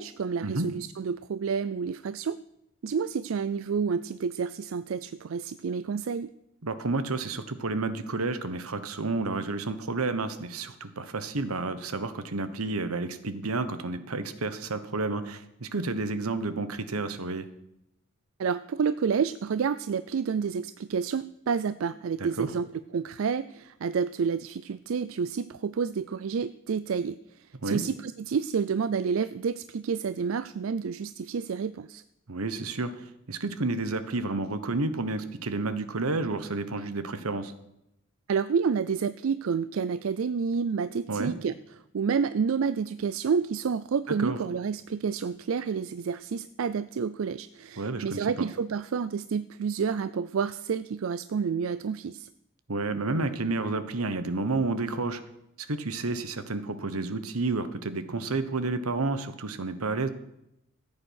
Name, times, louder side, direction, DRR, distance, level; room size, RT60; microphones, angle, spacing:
voice 1, 0.0-2.4 2.8-6.3 18.4-32.0 38.3-41.5 41.9-52.3, right 6 dB, 70° right, 15 dB, 0.4 m, -29 dB
voice 2, 6.6-17.5 22.2-22.5 27.6-27.8 32.3-37.5 41.1-41.3 44.2-44.4 47.8-48.5 52.7-55.2 55.6-60.1, right 3 dB, 90° right, 12 dB, 1.1 m, -30 dB
14.5 x 8.8 x 6.4 m, 0.83 s
head